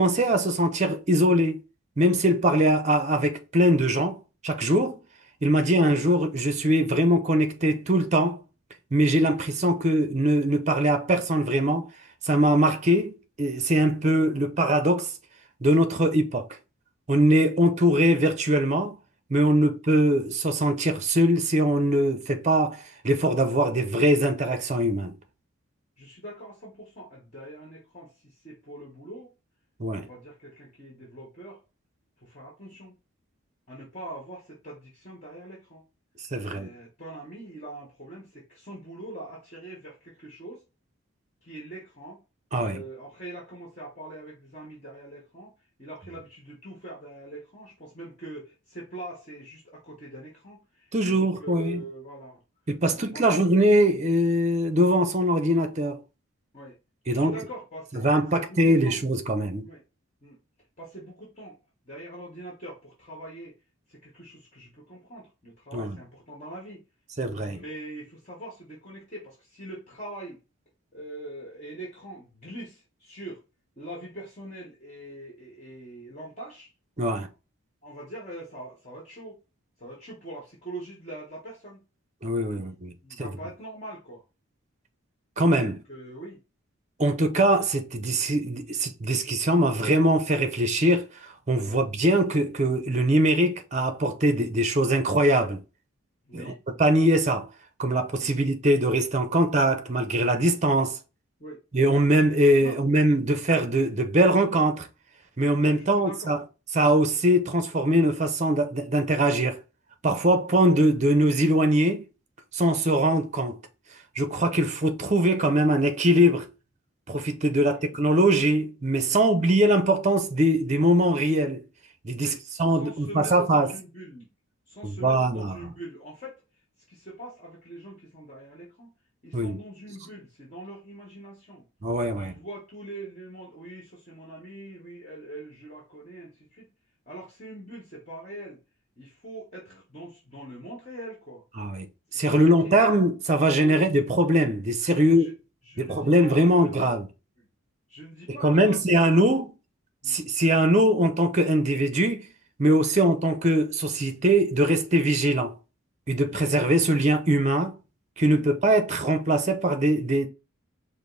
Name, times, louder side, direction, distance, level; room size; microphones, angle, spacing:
voice 1, 0.0-1.6 2.0-4.2 4.4-5.0 5.4-8.4 8.9-11.9 12.2-15.1 15.6-16.5 17.1-18.9 19.3-25.1 29.8-30.0 36.3-36.7 42.5-42.8 50.9-51.8 52.7-56.0 57.1-57.3 58.0-59.6 65.7-66.0 67.2-67.6 77.0-77.3 82.2-82.9 83.2-83.3 85.4-85.8 87.0-91.1 91.5-95.6 96.3-96.5 96.8-97.5 97.8-101.0 101.7-104.9 105.4-106.4 106.7-109.6 110.0-112.0 112.5-113.6 114.2-116.5 117.1-121.6 122.0-122.3 122.6-123.7 124.8-125.7 129.3-129.6 131.8-132.3 141.6-141.9 142.1-145.2 145.8-147.1 148.4-149.5 150.1-152.3 152.6-155.5 156.1-157.8 158.2-160.3, right 1 dB, 35° right, 0.6 m, -22 dB
voice 2, 26.0-29.3 29.9-31.6 32.2-32.9 33.7-35.8 36.4-40.6 41.4-42.2 42.6-45.5 45.8-52.4 52.9-53.4 56.5-56.8 57.0-59.0 59.6-59.8 60.2-60.4 60.8-61.6 61.8-63.5 63.9-66.8 67.4-70.4 70.9-73.4 73.8-76.7 77.8-79.4 79.8-81.8 82.5-82.7 83.0-84.2 85.6-86.4 91.6-91.8 96.2-96.6 98.2-98.3 101.4-101.6 102.6-102.8 105.7-106.3 117.5-118.0 119.0-119.4 122.2-122.4 122.7-124.3 124.7-126.3 126.9-128.9 129.2-131.7 132.1-136.7 137.1-138.6 139.0-141.4 142.1-142.7 143.6-143.9 144.9-145.3 145.6-146.8 147.4-147.5 147.9-149.3 150.0-150.2 156.3-156.4 158.3-158.6, right 1 dB, 30° left, 1.3 m, -43 dB
5.1 x 2.1 x 3.9 m
head